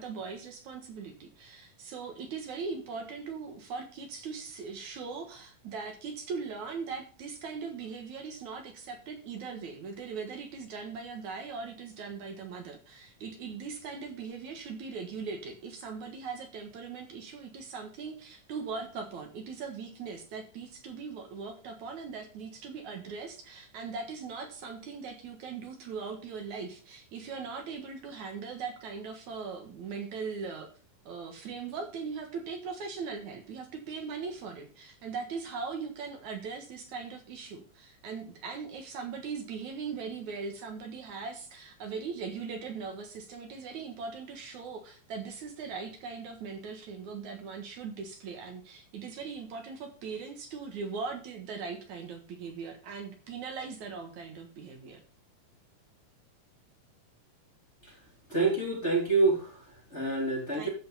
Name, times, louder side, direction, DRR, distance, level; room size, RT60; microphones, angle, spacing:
voice 1, 0.0-30.7 31.1-55.0 60.5-60.7, right 5 dB, 65° right, 4 dB, 2.7 m, -40 dB
voice 2, 58.3-60.7, right 3 dB, 20° left, -2 dB, 3.0 m, -27 dB
14.0 x 5.2 x 5.5 m, 0.38 s
omnidirectional pair, 3.7 m